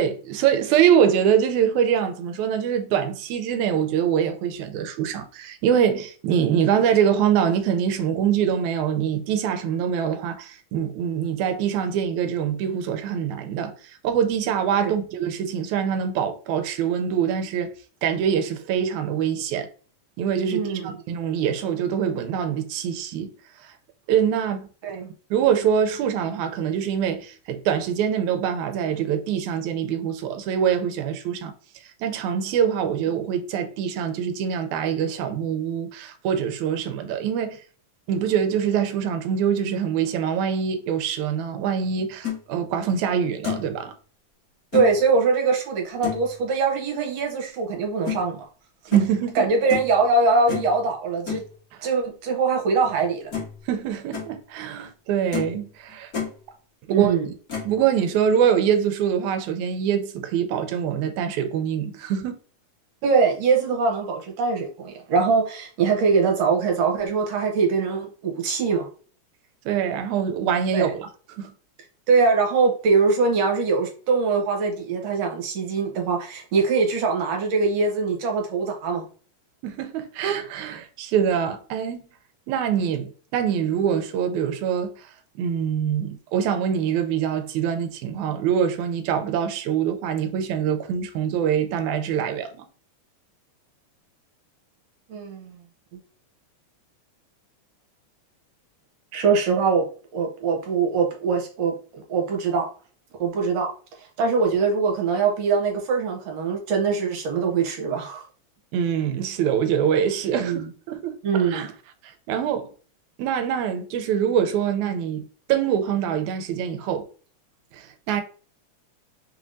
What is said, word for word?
所以，所以我觉得就是会这样，怎么说呢？就是短期之内，我觉得我也会选择书商，因为你你刚在这个荒岛，你肯定什么工具都没有，你地下什么都没有的话，你你你在地上建一个这种庇护所是很难的。包括地下挖洞这个事情，虽然它能保保持温度，但是感觉也是非常的危险，因为就是地上的嗯，那种野兽就都会闻到你的气息。嗯，那对，如果说树上的话，可能就是因为它短时间内没有办法在这个地上建立庇护所，所以我也会选择树上。但长期的话，我觉得我会在地上就是尽量搭一个小木屋，或者说什么的，因为你不觉得就是在树上终究就是很危险吗？万一有蛇呢？万一呃刮风下雨呢？对吧？对，所以我说这个树得看它多粗，它要是一棵椰子树，肯定不能上啊，感觉被人摇摇摇摇就摇倒了，就就最后还回到海里了。对，不过嗯，不过你说如果有椰子树的话，首先椰子可以保证我们的淡水供应。对，椰子的话能保持淡水供应，然后你还可以给它凿开，凿开之后它还可以变成武器嘛。对，然后碗也有对，了。对呀、然后比如说你要是有动物的话，在底下它想袭击你的话，你可以至少拿着这个椰子，你照它头砸嘛。是的，哎，那你那你如果说，比如说，嗯，我想问你一个比较极端的情况，如果说你找不到食物的话，你会选择昆虫作为蛋白质来源吗？嗯，说实话，我我我不我我我我不知道，我不知道。但是我觉得，如果可能要逼到那个份儿上，可能真的是什么都会吃吧。嗯，是的，我觉得我也是。嗯嗯，然后，那那就是如果说，那你登陆荒岛一段时间以后，那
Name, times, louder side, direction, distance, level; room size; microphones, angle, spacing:
voice 1, 0.0-17.7 18.0-19.7 20.2-23.3 24.1-24.7 25.3-31.5 32.0-37.6 38.1-43.9 48.9-49.5 53.7-56.1 56.9-57.1 57.6-62.4 69.7-71.1 71.4-71.5 79.6-82.0 82.5-85.0 85.4-92.7 108.7-111.2 111.5-111.7 112.0-112.7 113.2-117.1 117.7-118.2, right 8 dB, 90° right, 2.0 m, -24 dB
voice 2, 20.5-21.0 24.8-25.1 44.7-48.5 49.4-51.4 51.8-53.3 56.9-57.3 63.0-68.9 70.7-70.9 72.1-79.1 95.1-95.6 95.9-96.0 99.1-102.7 103.2-103.7 104.0-108.2 110.4-110.7 111.2-111.7, right 4 dB, 70° right, 1.9 m, -22 dB
sound 1, 42.0-42.4 42.9-43.0 43.4-43.7 44.7-44.9 46.0-46.3 48.0-48.2 48.9-49.1 49.7-49.9 50.5-50.7 51.3-51.5 52.8-52.9 53.3-53.6 53.9-54.3 54.8-54.9 55.3-55.6 55.9-56.3 57.5-57.7, left 7 dB, 45° left, 1.2 m, -30 dB
5.5 x 3.4 x 2.6 m
omnidirectional pair, 3.4 m